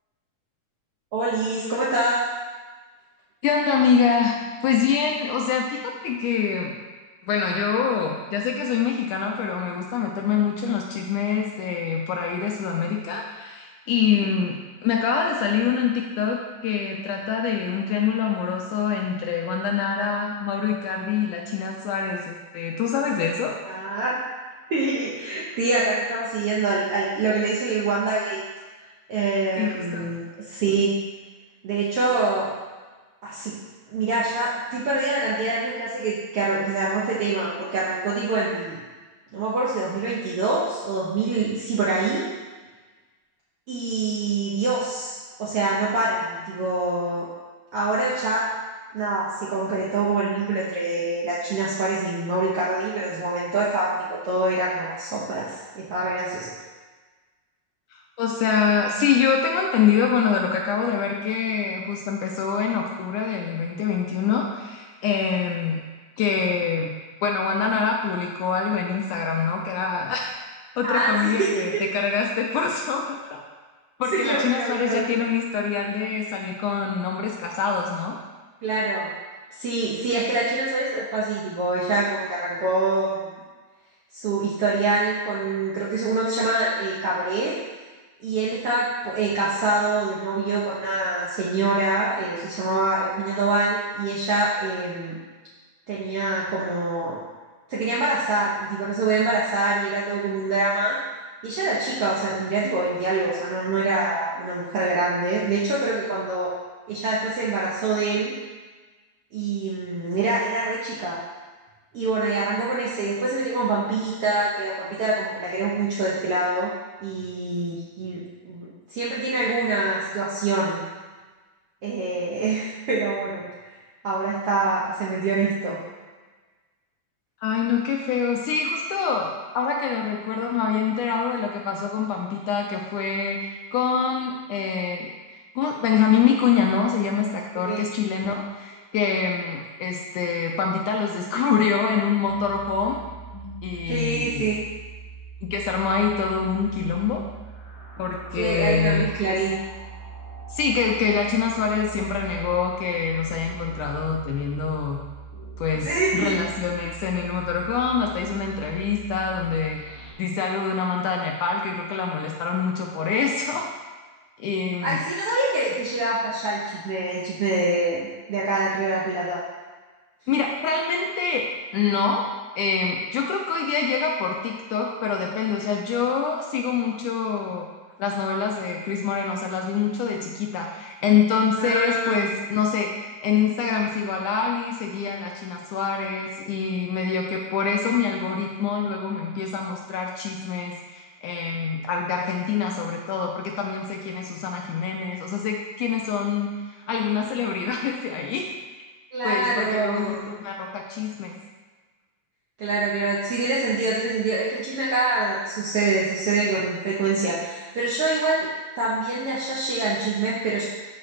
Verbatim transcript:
Olis, ¿cómo estás? ¿Qué onda, amiga? Pues bien, o sea, fíjate que, bueno, yo ya sé que soy mexicana, pero me gusta meterme mucho en los chismes de por ahí de Sudamérica y mm, me acaba de salir uno en TikTok que trata de un triángulo amoroso entre Wanda Nara, Mauro Icardi y la China Suárez. Este, ¿tú sabes de eso? Ah, sí, sí, acá estaba siguiendo al- al- lo que le dicen el WandaGate. Sí, justo. Em, sí, de hecho, así, mirá, ya estoy perdida la cantidad de años que hace que, que, ar- que se armó este tema, porque arrancó tipo en, no me acuerdo si dos mil veintidós o dos mil, sí, por ahí, y Dios, o sea, no paran, tipo, ahora ya, nada, se concretó como el vínculo entre la China Suárez y Mauro Icardi, pero en su momento estaban tipo, todo era como las sombras, y estaba re gracioso. O sea, sí, yo tengo entendido, bueno, de lo que acabo de ver que justo empezó en octubre del dos mil veintiuno, em, que, bueno, Wanda Nara publicó algo en Instagram, ¿no? Que era otra Ah, sí, familia que te cargaste por su... Porque sí, la lo vi, China lo vi, Suárez lo ya vi. tiene un historial de salir con hombres casados, ¿no? Claro, sí, sí, es que la China Suárez fue así, tipo, ella como que arrancó mm, su historial con, creo que es uno que se llama eh, Cabré, y él estaba eh, casado de novio con una señora eh, que se llamaba Hermina Doval, y ella eh, tenía como, se quería embarazar, y tipo no se podía embarazar, y era todo como un drama. Y ella era chica, o sea, tendría tipo veinte algo, o sea, no, no era una mujer grande. De hecho, creo que cuando ella después se embarazó de él, y mm, era, era re chica. Y bueno, y arrancó con ese. Y después se metió con Pampita, que a Pampita como que la queremos mucho de este lado. Y, y, mm, siempre tiene alguna situación. eh, pero bueno, ahora está, se metió en esto. Ay, no, qué feo. Sí, justo ahora que lo recuerdo, me había enterado de lo que pasó con Pampita, que fue con eh, ¿cómo? Benjamín Vicuña, ¿no? Se llama este actor que es Sí, chileno, que mm, este Pampita los descubrió en un motorhome sí, y, sí. y que se armó ahí todo un quilombo, Sí, hay, hay una porque mezcla ahí. sí, que, que la China Suárez siempre negó que los haya encontrado teniendo pues Sí. relaciones en el motorhome, hasta hizo una entrevista donde dice algo de una manta de Nepal que creo que la molestaron mucho por eso. Y Ay, sí, no sabía que, que llegaba hasta allá el chisme, el chisme de, de acá del Río de la Plata. mira, realmente no. Em, yo creo que hoy día llega por TikTok, pero depende. O sea, yo sigo mucho las novelas de Chris Moreno, o sea, las vi mucho de chiquita. Entonces, Ah, pues, no sé, en Instagram sigo a Lali, seguía a la China Suárez y medio que por eso mi algoritmo luego me empieza a mostrar chismes em, ar- de Argentina sobre todo, porque también sé quién es Susana Jiménez, o sea, sé quiénes son algunas celebridades de ahí pues porque luego claro. YouTube me arroja chismes. Claro, claro. Sí, tiene sentido, tiene sentido. Es que el chisme acá sucede, sucede con frecuencia. Pero yo igual también de allá llegan chismes, pero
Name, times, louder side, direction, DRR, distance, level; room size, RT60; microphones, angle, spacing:
voice 1, 1.1-2.2 23.6-24.2 24.7-28.4 29.1-31.0 31.6-32.5 33.2-33.6 33.9-38.8 39.3-42.3 43.7-47.3 47.7-48.5 48.9-56.5 70.8-71.5 71.7-71.8 74.1-75.0 78.6-79.1 79.5-83.4 84.1-87.6 88.2-95.2 95.9-97.2 97.7-101.0 101.4-106.5 106.9-108.4 109.3-111.2 111.9-116.7 117.0-120.8 121.8-123.5 124.0-125.8 137.6-137.8 143.9-144.6 148.4-149.6 155.8-156.3 164.8-169.4 181.6-182.3 199.1-200.3 202.6-208.5 208.7-210.6, right 3 dB, 65° right, -7 dB, 1.4 m, -25 dB
voice 2, 3.4-4.3 4.6-6.7 7.3-23.5 29.6-30.1 57.9-65.8 66.2-66.9 67.2-70.3 70.8-73.4 74.0-78.2 127.4-143.0 143.6-144.5 145.4-147.2 148.0-149.4 150.5-155.0 155.6-159.9 160.2-163.7 164.4-165.0 170.3-171.5 171.7-172.3 172.6-177.7 178.0-198.5 199.2-201.4, left 6 dB, 75° left, 1 dB, 1.9 m, -25 dB
sound 1, 142.2-160.1, right 4 dB, 50° left, 1.2 m, -41 dB
12.5 x 4.8 x 3.3 m, 1.3 s
omnidirectional pair, 4.0 m